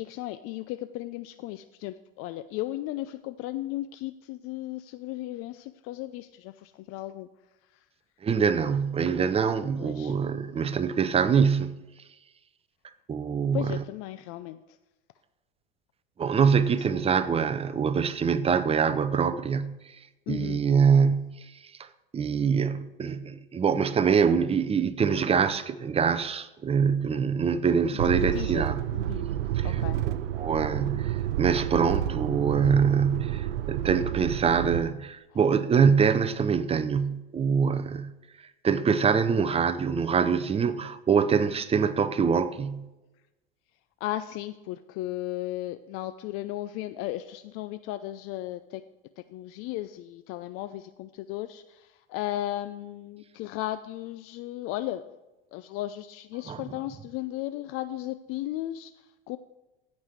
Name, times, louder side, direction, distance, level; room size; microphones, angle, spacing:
voice 1, 0.0-7.3 7.7-7.8 9.8-10.2 13.5-14.6 16.8-16.9 20.3-20.6 27.9-28.0 28.3-28.6 28.9-29.3 29.6-30.0 44.0-48.8 49.2-55.2 55.5-59.4, left 15 dB, 50° left, 0.5 m, -35 dB
voice 2, 8.2-11.8 13.1-13.8 16.2-19.7 20.3-21.4 22.1-28.8 29.6-29.8 30.4-38.1 38.6-42.9 56.5-56.6, right 6 dB, 20° right, 0.7 m, -24 dB
sound 1, 28.0-34.8, right 12 dB, 80° right, 0.6 m, -30 dB
16.0 x 5.4 x 4.5 m
hypercardioid pair, 95°, 29 cm